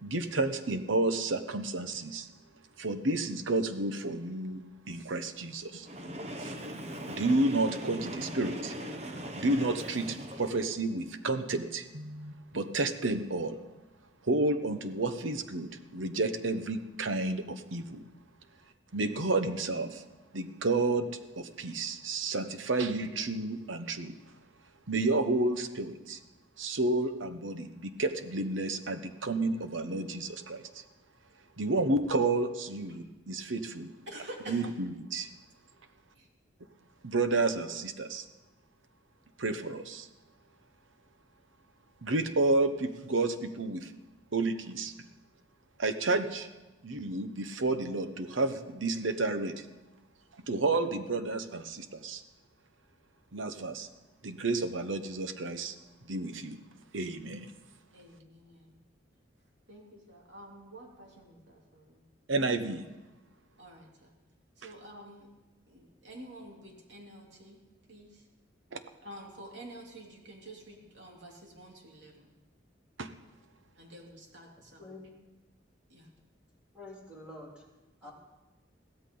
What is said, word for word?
Give thanks in all circumstances, for this is God's will for you in Christ Jesus. Do not quench the Spirit. Do not treat prophecy with contempt, but test them all. Hold on to what is good. Reject every kind of evil. May God himself, the God of peace, sanctify you true and true. May your whole spirit, soul, and body be kept blameless at the coming of our Lord Jesus Christ. The one who calls you is faithful. You do it. Brothers and sisters, pray for us. Greet all people, God's people with holy kiss. I charge you before the Lord to have this letter read to all the brothers and sisters. Last verse. The grace of our Lord Jesus Christ be with you. Amen. Thank you, sir. Um, what version is that for? N I V. All right, sir. So, um, anyone with N L T, please. Um, for N L T, you can just read um, verses one to eleven, and then we'll start the sermon. Yeah. Praise the Lord. Uh,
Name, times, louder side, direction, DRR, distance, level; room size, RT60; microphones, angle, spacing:
voice 1, 0.0-2.3 2.8-5.9 6.4-6.6 7.1-8.8 9.4-13.6 14.2-18.0 18.9-20.0 20.3-21.1 21.4-24.2 24.9-26.2 26.6-30.8 31.6-33.9 34.5-35.3 37.0-38.3 39.4-40.1 42.0-43.9 44.3-44.9 45.8-46.5 46.8-49.7 50.3-52.2 53.3-53.9 54.2-56.6 56.9-57.5 62.3-62.8 68.7-68.8 73.0-73.1, right 2 dB, 90° right, 9 dB, 1.1 m, -31 dB
Train, 5.8-10.8, equal, 35° right, 1.1 m, -40 dB
voice 2, 34.1-34.7 36.1-36.3 57.9-58.8 59.7-62.0 63.6-64.1 64.6-65.3 65.7-67.6 67.9-68.2 69.0-72.3 73.8-75.1 75.9-76.1 78.0-78.1, right 1 dB, 70° right, -1 dB, 3.3 m, -49 dB
voice 3, 76.7-77.6 78.0-78.1, left 2 dB, 5° right, -4 dB, 3.3 m, -47 dB
22.0 x 15.5 x 3.9 m, 1.1 s
head